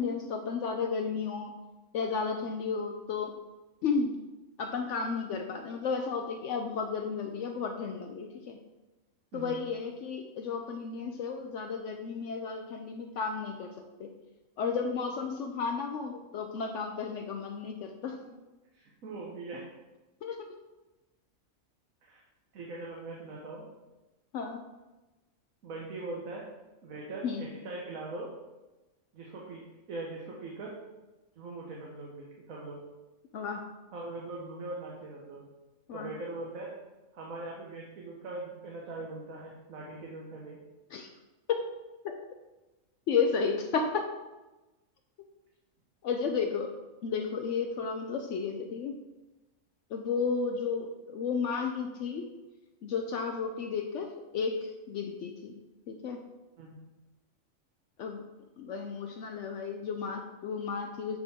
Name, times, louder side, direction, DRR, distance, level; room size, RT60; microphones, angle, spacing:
voice 1, 0.0-1.5 1.9-3.3 3.8-4.2 4.6-8.6 9.3-13.7 14.0-14.1 14.6-18.2 20.2-20.4 24.3-24.6 27.2-27.4 33.3-33.6 35.9-36.1 40.9-41.1 41.5-41.6 42.0-42.1 43.1-44.1 46.0-46.7 47.0-49.0 49.9-52.3 52.8-55.5 55.9-56.2 58.0-58.2 58.6-61.2, left 5 dB, 70° left, 4 dB, 0.9 m, -33 dB
voice 2, 9.3-9.6 18.2-18.3 18.7-19.7 22.1-22.2 22.5-23.6 25.6-26.4 26.8-28.3 29.1-30.7 31.4-32.8 33.9-35.4 35.9-36.7 37.1-40.6 56.6-56.8, right 2 dB, 85° right, -3 dB, 1.4 m, -41 dB
8.9 x 4.3 x 3.5 m, 1.1 s
omnidirectional pair, 1.4 m